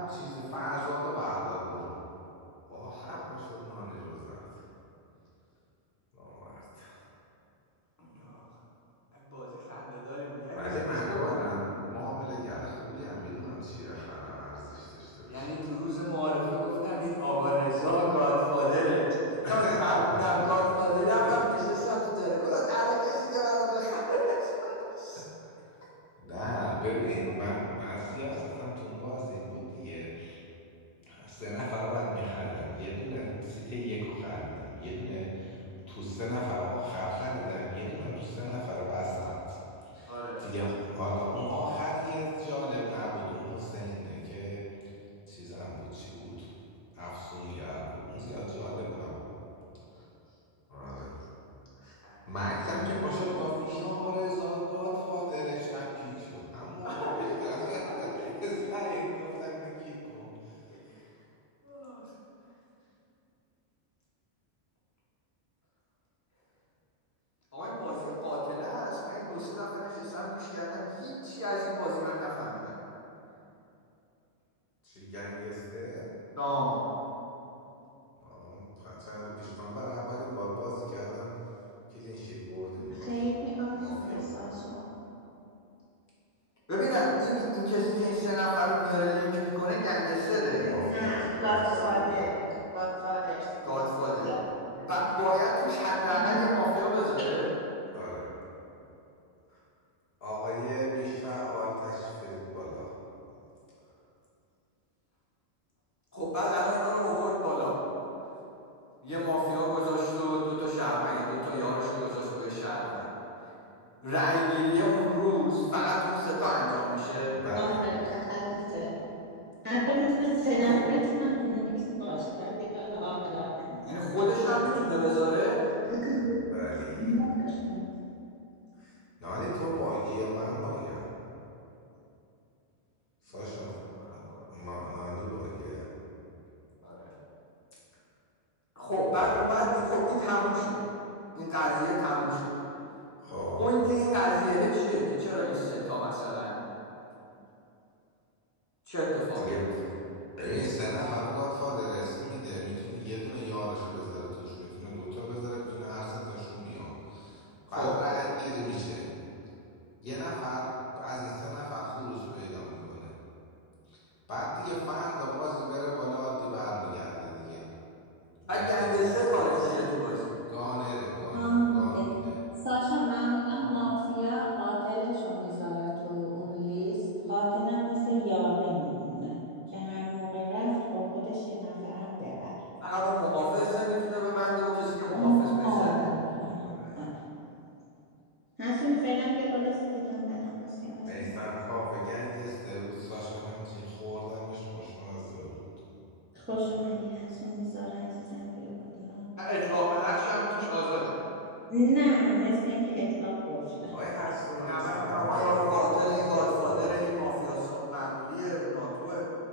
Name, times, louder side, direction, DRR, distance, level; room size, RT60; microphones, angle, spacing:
voice 1, 0.0-2.0 2.7-4.4 6.1-6.9 10.5-15.5 19.4-20.5 21.2-21.4 26.2-30.4 31.1-39.6 39.9-44.6 45.3-46.5 46.9-49.3 49.9-50.0 50.7-51.1 51.8-51.9 52.3-60.6 74.8-76.1 78.3-81.3 81.9-83.3 83.7-84.5 90.6-92.2 97.9-98.3 99.5-99.6 100.2-102.9 117.3-117.7 126.5-127.2 128.8-128.9 129.2-131.1 133.2-133.7 134.1-134.2 134.5-135.9 139.1-139.4 143.2-143.6 149.3-149.6 150.4-157.4 157.7-159.1 160.0-163.1 163.9-164.0 164.3-167.6 168.4-169.2 170.5-172.4 186.6-187.0 191.0-195.7 203.9-206.8, equal, 60° left, -7 dB, 1.0 m, -36 dB
voice 2, 8.0-8.4 9.3-10.7 11.1-11.4 15.3-25.2 40.1-40.4 52.0-52.2 56.8-58.3 61.6-62.0 67.5-72.7 76.4-76.8 86.7-90.7 93.6-94.3 94.9-97.5 106.1-107.8 109.0-113.0 114.0-117.4 120.7-120.8 123.9-125.7 133.4-133.7 134.1-134.4 136.8-137.1 138.8-140.8 141.3-142.5 143.6-146.6 148.9-149.5 157.8-158.0 168.5-170.3 173.5-173.8 182.8-186.1 199.4-201.0 204.6-209.2, equal, 20° left, -7 dB, 0.7 m, -29 dB
voice 3, 82.9-84.9 90.6-92.5 92.7-93.8 94.2-94.5 96.1-96.4 117.5-119.1 119.6-124.2 124.6-124.8 125.8-126.4 126.9-127.8 171.3-172.1 172.6-177.0 177.3-179.4 179.7-182.5 185.1-186.6 186.9-187.1 188.6-191.4 196.3-199.3 201.7-203.9, right 1 dB, 15° right, -10 dB, 0.4 m, -30 dB
3.5 x 2.8 x 4.4 m, 2.8 s
omnidirectional pair, 1.1 m